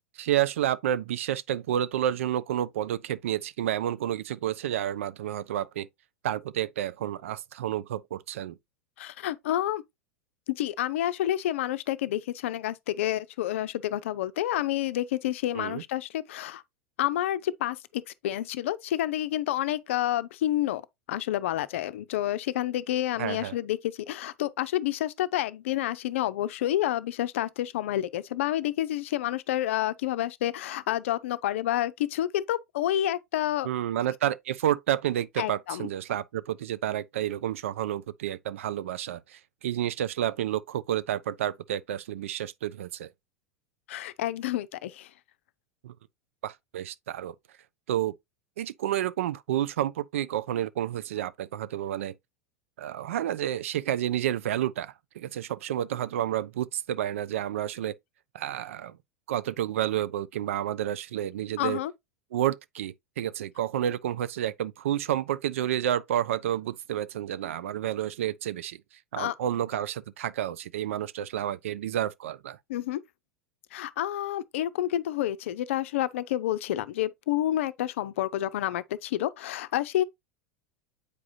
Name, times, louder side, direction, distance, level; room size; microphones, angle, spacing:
voice 1, 0.2-5.9 6.2-8.6 15.5-15.8 23.2-23.6 33.6-43.1 45.8-45.9 46.4-47.3 47.9-48.1 48.6-52.2 52.8-58.0 58.3-59.0 59.3-61.8 62.3-68.8 69.1-72.6, right 11 dB, 65° right, 0.5 m, -30 dB
voice 2, 9.0-9.8 10.6-16.6 17.0-20.8 21.1-33.7 35.4-35.9 43.9-45.1 61.6-61.9 69.2-69.3 72.7-73.0 73.7-80.0, left 13 dB, 65° left, 0.6 m, -29 dB
8.2 x 4.8 x 2.6 m
figure-of-eight pair, 85°, 8 cm